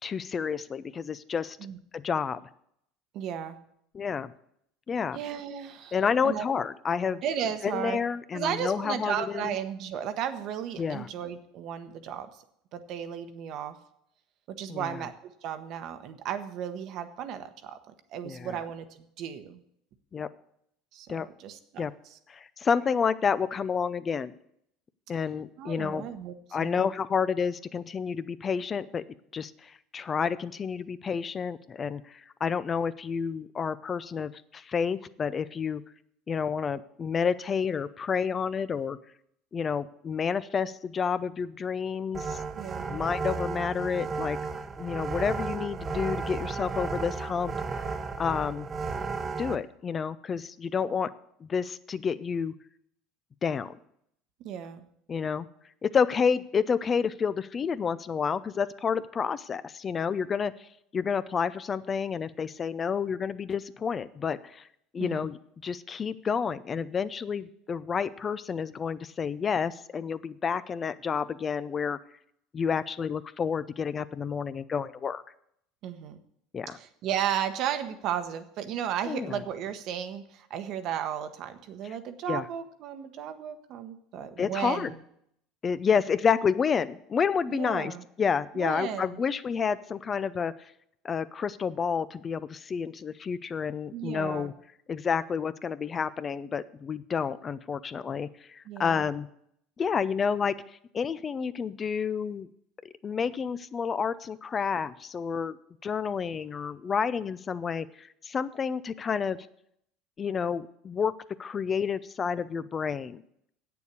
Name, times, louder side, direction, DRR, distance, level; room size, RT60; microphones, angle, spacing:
voice 1, 0.0-1.6 1.9-2.4 3.9-4.3 4.9-5.2 5.9-7.2 7.6-9.6 10.8-11.1 14.7-15.0 18.2-18.6 20.1-20.3 21.1-21.3 21.8-21.9 22.3-24.3 25.1-26.0 26.5-29.0 29.3-35.8 36.3-39.0 39.5-42.4 42.9-44.4 44.8-47.5 48.2-48.7 49.4-51.1 51.4-52.5 53.4-53.8 55.1-55.5 55.8-64.7 64.9-72.0 72.5-75.2 76.5-76.8 79.1-79.3 81.8-82.0 82.3-82.4 84.4-84.9 85.6-90.5 91.0-94.5 94.9-99.3 99.8-100.6 100.9-102.5 103.0-105.6 105.8-109.4 110.2-111.1 111.4-113.2, left 6 dB, 35° left, 15 dB, 0.5 m, -29 dB
voice 2, 3.1-3.6 5.1-6.0 6.2-6.4 7.2-8.0 8.3-12.4 12.7-13.8 14.5-15.1 15.4-17.8 18.1-19.6 20.9-21.8 25.6-26.9 42.5-43.0 54.4-54.8 65.0-65.3 75.8-76.2 76.7-85.0 87.5-88.0 88.5-89.1 93.9-94.5 98.7-99.1, right 9 dB, 60° right, 10 dB, 1.0 m, -34 dB
sound 1, 42.1-49.6, right 4 dB, 30° right, 0.9 m, -34 dB
8.3 x 7.0 x 8.3 m, 0.72 s
hypercardioid pair, 85°, 0 cm